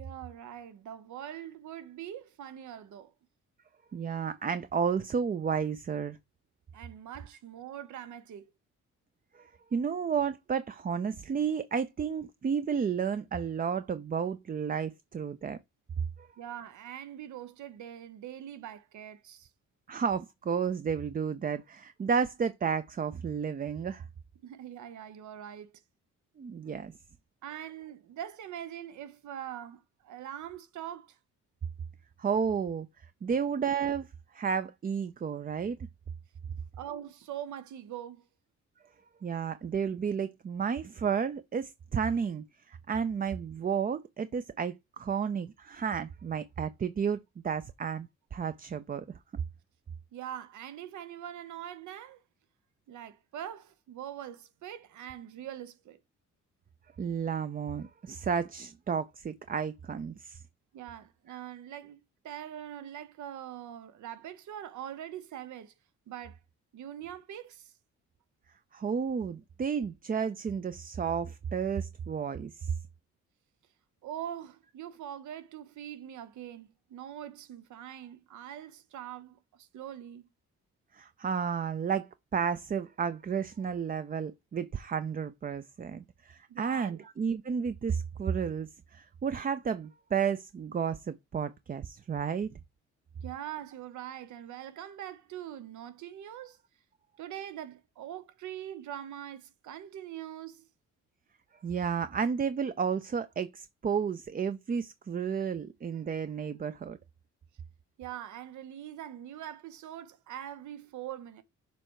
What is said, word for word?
Yeah, right. The world would be funnier though, Yeah, and also wiser. and much more dramatic. You know what? But honestly, I think we will learn a lot about life through them. Yeah, and be roasted da- daily by cats. Of course, they will do that. That's the tax of living. Yeah, yeah, you are right. Yes. And just imagine if uh, alarms talked. Oh, they would have have ego, right? Oh, so much ego. Yeah, they will be like my fur is stunning and my walk it is iconic and my attitude that's untouchable. Yeah, and if anyone annoyed them, like puff, vowel spit, and real spit. Lamon, such toxic icons. Yeah, uh, like ter- like uh, rabbits were already savage, but junior pigs. Oh, they judge in the softest voice. Oh, you forget to feed me again. No, it's fine. I'll starve slowly. Ah, like passive aggressional level with one hundred percent. Yeah, And even with the squirrels, would have the best gossip podcast, right? yes, you're right. And welcome back to Naughty News. Today, the oak tree drama is continues. Yeah, and they will also expose every squirrel in their neighborhood. Yeah, and release a new episodes every four minutes.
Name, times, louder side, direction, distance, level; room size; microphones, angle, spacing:
voice 1, 0.0-3.1 6.7-8.5 16.4-19.5 24.4-25.8 27.4-31.2 36.8-38.2 50.1-52.2 52.9-56.0 60.7-65.7 66.1-66.4 66.7-67.7 74.0-80.3 86.5-87.1 93.2-96.6 97.2-100.7 108.0-111.4, right 11 dB, 75° right, 1.0 m, -43 dB
voice 2, 3.9-6.2 9.3-15.6 16.2-16.3 19.9-24.0 26.4-26.9 32.2-32.9 33.2-34.1 34.3-35.8 39.2-47.2 47.4-49.1 49.3-49.4 57.0-60.4 68.7-72.7 80.9-92.5 101.6-107.0, right 6 dB, 30° right, 0.5 m, -32 dB
6.8 x 3.3 x 4.7 m
cardioid pair, 90°, 30 cm